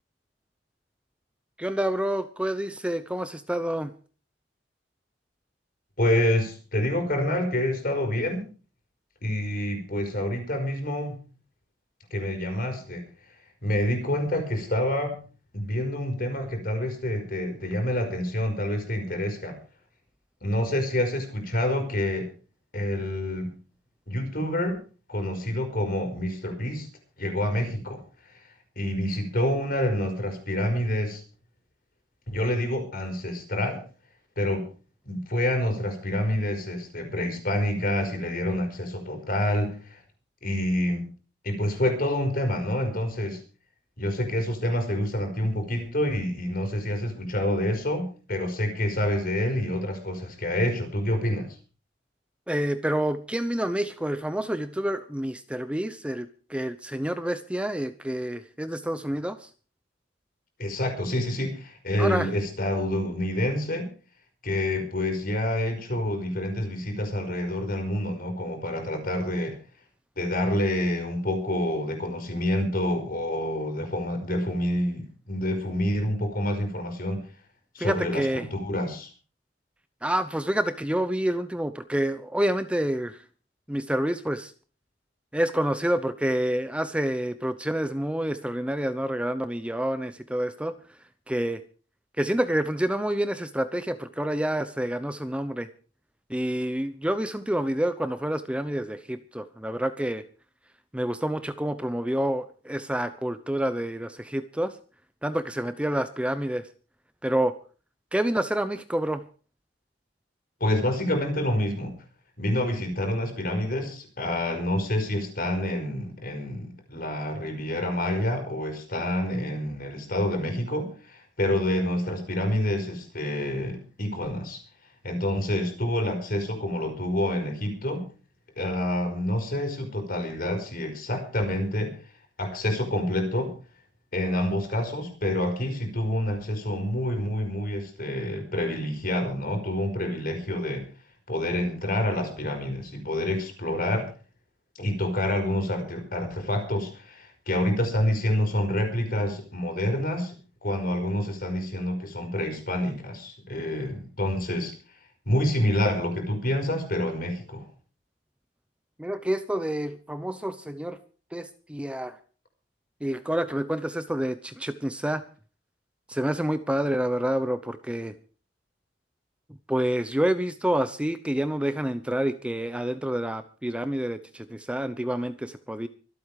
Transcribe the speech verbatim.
¿Qué onda, bro? ¿Qué dice? ¿Cómo has estado? Pues te digo, carnal, que he estado bien y pues ahorita mismo que me llamaste, me di cuenta que estaba viendo un tema que tal vez te, te, te llame la atención, tal vez te interesa. No sé si has escuchado que el youtuber conocido como míster Beast llegó a México y visitó una de nuestras pirámides, yo le digo ancestral, pero fue a nuestras pirámides este, prehispánicas y le dieron acceso total y, y pues fue todo un tema, ¿no? Entonces, yo sé que esos temas te gustan a ti un poquito y, y no sé si has escuchado de eso, pero sé que sabes de él y otras cosas que ha hecho. ¿Tú qué opinas? Eh, pero ¿quién vino a México? El famoso youtuber míster Beast, el que el señor Bestia, eh, que es de Estados Unidos. Exacto, sí, sí, sí. El Ahora, estadounidense que pues ya ha hecho diferentes visitas alrededor del mundo, ¿no? Como para tratar de, de darle un poco de conocimiento o de, fuma- de, fumi- de fumir un poco más de información fíjate sobre las que, culturas. ah, pues fíjate que yo vi el último, porque obviamente míster Beast, pues, es conocido porque hace producciones muy extraordinarias, ¿no? Regalando millones y todo esto, que, que siento que le funcionó muy bien esa estrategia, porque ahora ya se ganó su nombre. Y yo vi su último video cuando fue a las pirámides de Egipto. La verdad que me gustó mucho cómo promovió esa cultura de los egiptos, tanto que se metió a las pirámides. Pero, ¿qué vino a hacer a México, bro? Pues básicamente lo mismo. Vino a visitar unas pirámides, ah, no sé si están en, en la Riviera Maya o están en el Estado de México, pero de nuestras pirámides este, íconas. Entonces tuvo el acceso como lo tuvo en Egipto. Ah, no sé su totalidad, si exactamente acceso completo en ambos casos, pero aquí sí tuvo un acceso muy, muy, muy este, privilegiado, ¿no? Tuvo un privilegio de poder entrar a las pirámides y poder explorar y tocar algunos arte- artefactos que ahorita están diciendo son réplicas modernas, cuando algunos están diciendo que son prehispánicas. Eh, entonces, muy similar lo que tú piensas, pero en México. Mira que esto de famoso señor Bestia, y ahora que me cuentas esto de Chichén Itzá, se me hace muy padre, la verdad, bro, porque pues yo he visto así que ya no dejan entrar y que adentro de la pirámide de Chichén Itzá antiguamente se podía.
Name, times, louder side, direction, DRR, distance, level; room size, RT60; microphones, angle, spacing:
voice 1, 1.6-3.9 52.5-59.5 62.0-62.3 77.8-78.5 80.0-83.2 83.7-84.5 85.3-90.7 91.3-91.6 92.2-95.7 96.3-100.2 100.9-104.7 105.2-106.6 107.2-107.6 108.1-109.2 159.0-161.0 161.3-162.2 163.0-165.2 166.1-168.1 169.7-175.9, right 1 dB, 5° right, 11 dB, 0.8 m, -28 dB
voice 2, 6.0-8.5 9.2-11.3 12.1-13.0 13.6-15.2 15.5-19.6 20.4-22.3 22.7-23.5 24.1-24.8 25.1-26.9 27.2-28.0 28.8-31.2 32.3-33.8 34.4-34.7 35.1-40.0 40.4-41.1 41.4-43.4 44.0-51.6 60.6-63.9 64.4-69.5 70.2-77.2 77.8-79.1 110.6-112.0 112.4-124.6 125.0-128.0 128.6-131.9 132.4-133.6 134.1-140.9 141.3-144.1 144.8-150.4 150.6-154.7 155.3-157.7, left 1 dB, 55° left, 5 dB, 5.2 m, -27 dB
25.0 x 8.7 x 4.9 m, 0.38 s
head